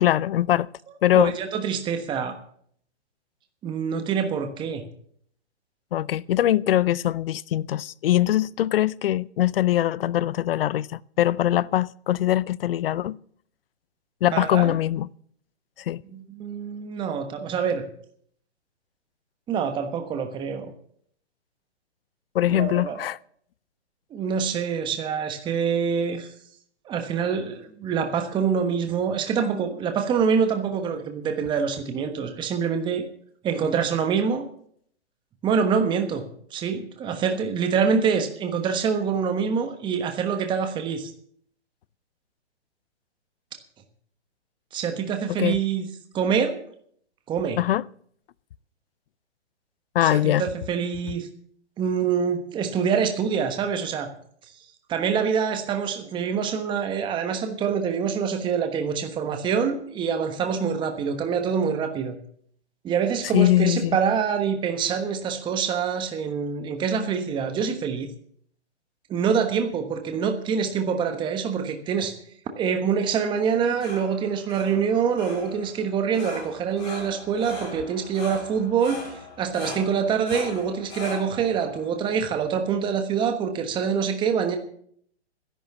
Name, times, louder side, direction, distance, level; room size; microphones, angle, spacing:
voice 1, 0.0-0.7 1.0-1.3 5.9-13.2 14.2-15.1 15.9-16.0 22.3-23.2 45.4-45.6 47.6-47.8 49.9-50.4 63.3-64.0, left 13 dB, 55° left, 0.6 m, -22 dB
voice 2, 1.1-2.4 3.6-4.8 14.3-14.7 16.1-17.8 19.5-20.7 22.5-23.0 24.1-26.3 26.8-33.0 33.4-34.5 35.4-36.2 36.5-41.1 44.7-45.8 46.1-46.6 47.3-47.6 50.1-51.3 51.8-54.1 54.9-62.1 62.8-68.1 69.1-72.2 72.6-84.6, right 6 dB, 15° right, 1.2 m, -25 dB
sound 1, 73.5-83.2, left 4 dB, 35° left, 5.9 m, -41 dB
12.5 x 11.0 x 7.1 m
hypercardioid pair, 145°, 34 cm